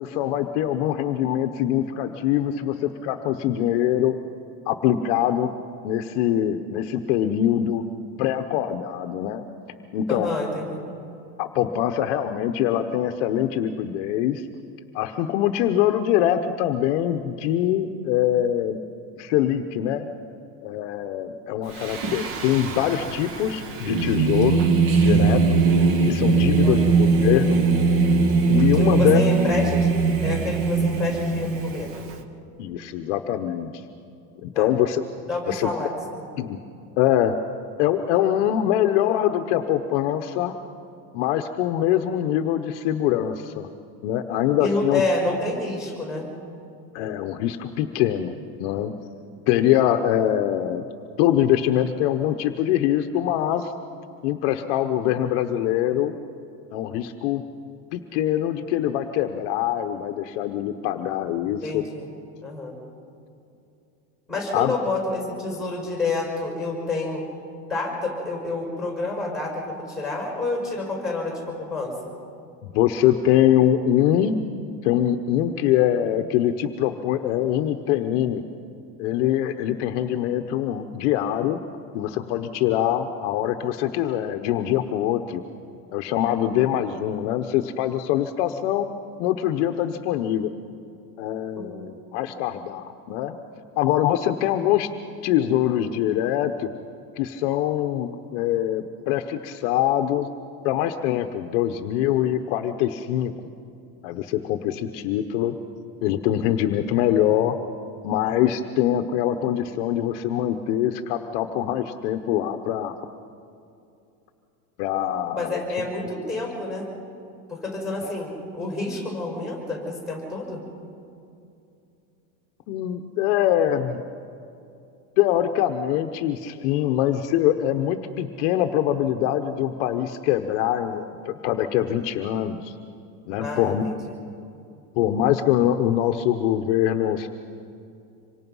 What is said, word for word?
Você só vai ter algum rendimento significativo se você ficar com esse dinheiro aplicado nesse, nesse período pré-acordado, né? Então, a poupança realmente ela tem excelente liquidez, assim como o Tesouro Direto também de é, Selic, né? É uma característica. Tem vários tipos de tesouro direto, que são dívidas do governo. E uma você delas... empresta, é aquele que você empresta dinheiro do governo. Isso, exatamente. Então você. Dá para você... falar disso. É, é, é um melhor do que a poupança, mas com o mesmo nível de segurança. Né? Ainda e não, assim, é, não tem risco, né? É um risco pequeno. Né? Teria. É... Todo investimento tem algum tipo de risco, mas emprestar ao governo brasileiro é um risco pequeno de que ele vai quebrar, ele vai deixar de lhe pagar isso. Entendi. Uhum. Mas quando ah. eu boto nesse tesouro direto, eu tenho data, eu, eu programo a data que eu vou tirar ou eu tiro a qualquer hora tipo a poupança? Você tem um, tem um, um que é que ele te propõe, é N T N. Ele, ele tem rendimento diário e você pode tirar a hora que você quiser, de um dia para o outro. É o chamado D mais um, né? Você faz a solicitação, no outro dia está disponível, é, mais tardar, né? Agora, você tem alguns tesouros diretos que são é, prefixados para mais tempo, dois mil e quarenta e cinco. Aí você compra esse título, ele tem um rendimento melhor, mas tem aquela condição de você manter esse capital por mais tempo lá para... Pra... Mas é, é muito tempo, né? Porque eu estou dizendo assim, o risco não aumenta esse tempo todo? É, teoricamente sim, mas é muito pequena a probabilidade de um país quebrar para daqui a vinte anos. Né? Ah, por, por mais que o, o nosso governo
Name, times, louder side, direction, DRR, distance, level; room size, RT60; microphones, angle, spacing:
voice 1, 0.0-4.1 4.7-5.5 5.8-7.8 8.2-9.4 9.9-10.3 11.4-14.5 14.9-18.8 19.2-20.1 20.6-24.7 25.0-25.6 26.0-27.6 28.5-29.2 32.6-33.7 34.4-35.0 35.5-35.7 36.4-36.6 37.0-37.4 37.8-40.5 41.1-43.7 44.0-45.0 46.9-48.9 49.5-50.8 51.2-53.7 54.2-56.2 56.7-57.4 57.9-61.8 64.5-64.9 72.7-74.4 74.8-78.4 79.0-81.6 81.9-85.4 85.9-88.9 89.2-90.5 91.2-93.4 93.8-94.9 95.2-96.7 97.2-100.3 100.6-103.3 104.0-105.5 106.0-107.6 108.0-113.0 114.8-115.6 118.0-118.1 122.7-124.0 125.2-132.7 133.3-134.0 134.9-137.3, left 11 dB, 50° left, 6 dB, 1.0 m, -23 dB
voice 2, 10.1-10.8 26.6-26.8 28.8-29.9 30.2-31.9 34.5-34.7 35.3-36.2 44.6-46.3 61.6-62.1 62.4-62.7 64.3-67.2 67.7-71.9 91.6-91.7 115.3-116.9 117.5-120.6 133.4-134.2, left 2 dB, ahead, -1 dB, 5.1 m, -28 dB
Singing, 21.7-32.2, right 4 dB, 30° right, 1.1 m, -21 dB
26.5 x 24.5 x 5.5 m, 2.6 s
supercardioid pair, 175°, 47 cm